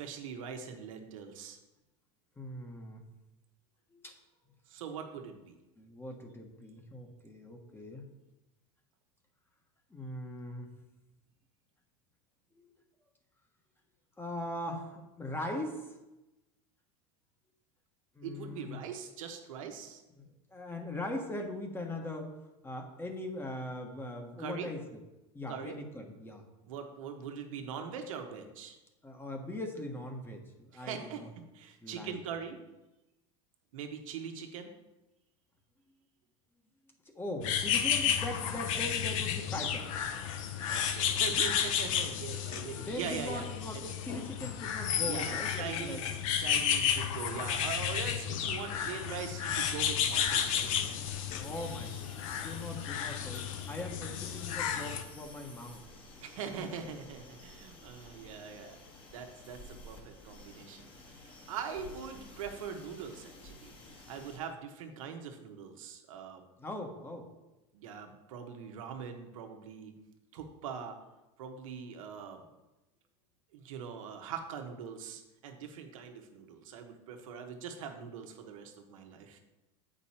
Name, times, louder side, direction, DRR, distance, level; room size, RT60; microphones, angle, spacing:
voice 1, 0.0-1.6 4.7-5.6 18.2-20.0 24.4-24.7 25.5-25.8 26.7-28.8 30.7-31.2 31.5-32.6 33.7-34.7 40.6-43.4 43.7-43.8 45.0-46.1 46.4-50.7 56.2-58.8 59.1-63.7 64.1-66.4 67.7-69.9 70.3-71.0 71.4-72.4 73.5-79.4, right 7 dB, 85° right, 5 dB, 1.2 m, -42 dB
voice 2, 2.4-3.0 3.9-4.1 5.8-8.0 9.9-10.7 12.5-12.7 14.2-16.0 18.1-18.8 20.2-22.3 22.6-24.8 25.3-26.4 29.0-31.3 31.8-32.2 37.0-40.0 42.8-46.0 51.4-55.8 66.6-67.3, left 1 dB, 15° left, 4 dB, 1.3 m, -41 dB
sound 1, 37.4-55.0, left 8 dB, 80° left, 0.8 m, -32 dB
sound 2, 50.0-64.4, left 2 dB, 30° left, 1.5 m, -52 dB
8.3 x 5.2 x 4.4 m, 1.0 s
supercardioid pair, 110°, 17 cm